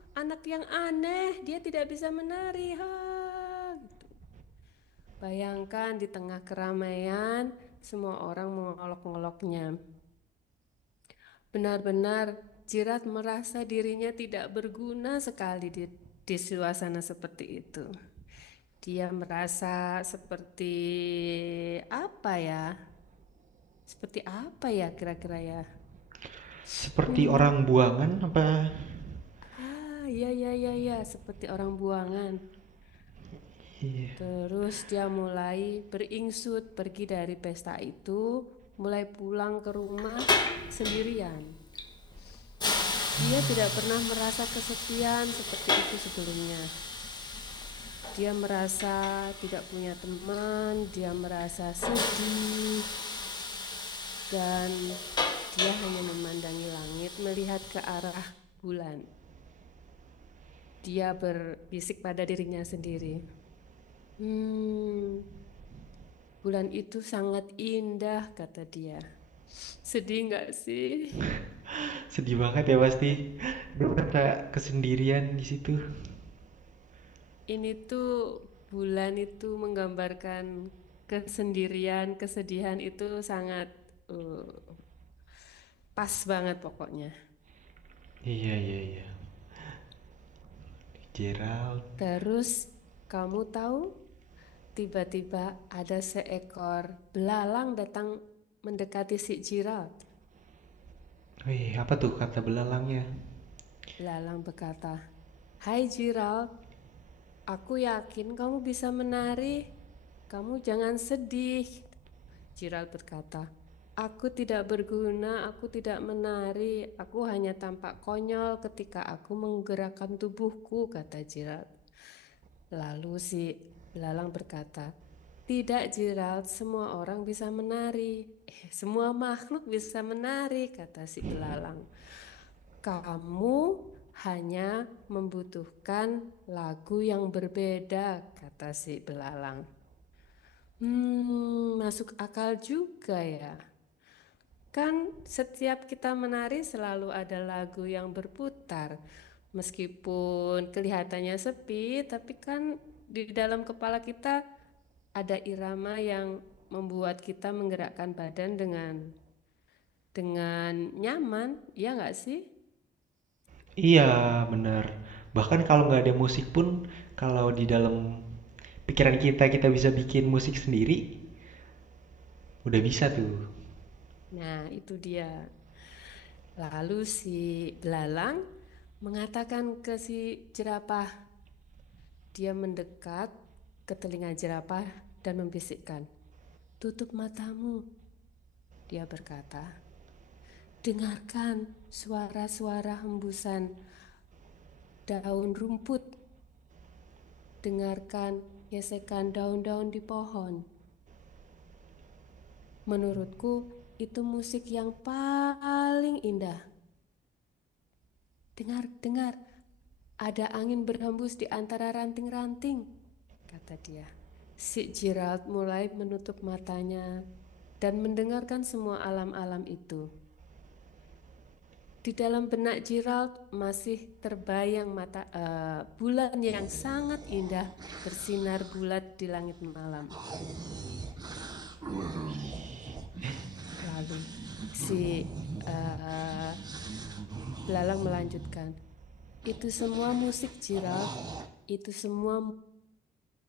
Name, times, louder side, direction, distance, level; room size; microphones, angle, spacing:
voice 1, 0.2-3.9 5.2-7.5 7.8-9.8 11.2-12.4 12.7-15.9 16.3-18.1 18.3-18.6 18.8-22.8 24.1-25.7 26.7-27.5 29.5-32.4 34.2-38.4 38.8-40.3 40.7-41.6 42.2-42.4 43.2-46.8 47.2-47.4 48.1-52.9 54.3-55.0 55.5-58.3 58.6-59.1 60.8-63.3 64.2-65.3 66.4-69.1 69.5-71.2 73.0-73.2 77.5-80.7 81.1-83.7 84.1-84.8 85.3-85.7 86.0-87.2 92.0-92.6 93.1-93.9 94.8-98.2 98.6-99.9 104.0-105.1 105.6-106.5 107.5-109.7 110.3-111.8 112.6-113.5 114.0-121.6 122.0-122.3 122.7-123.6 123.9-124.9 125.5-132.5 132.8-133.8 134.1-139.7 140.8-143.6 144.1-144.2 144.7-152.8 153.1-154.5 155.1-156.4 156.7-159.1 160.1-162.4 174.3-175.5 175.8-176.3 176.6-178.5 179.0-181.2 182.3-183.3 183.9-186.1 186.8-187.8 188.9-189.8 190.8-194.1 195.1-196.0 197.6-198.5 198.7-200.6 202.9-203.7 204.0-206.7 208.6-209.4 210.2-212.9 213.7-214.1 214.6-217.2 217.8-220.1 222.0-227.7 228.0-230.1 233.8-234.3 234.7-235.2 235.7-236.6 237.7-238.7 239.5-241.1 241.7-242.5, left 12 dB, 85° left, 0.5 m, -33 dB
voice 2, 26.2-29.2 29.5-29.8 33.7-34.2 34.7-35.1 40.8-41.0 43.1-43.8 44.9-45.1 63.0-63.1 71.1-76.2 88.2-89.1 89.5-89.8 91.1-91.8 92.1-92.2 101.4-103.2 103.9-104.1 131.2-131.6 163.8-168.2 168.6-171.1 171.4-171.6 172.6-173.5 231.9-232.0 232.3-233.0 233.2-233.5 236.9-237.0, right 5 dB, 50° right, 1.2 m, -27 dB
Hiss, 39.7-58.3, left 3 dB, 25° left, 1.4 m, -35 dB
sound 1, 226.5-238.6 239.4-241.5, right 3 dB, 25° right, 0.9 m, -41 dB
14.5 x 11.5 x 5.1 m
cardioid pair, 115°, 16 cm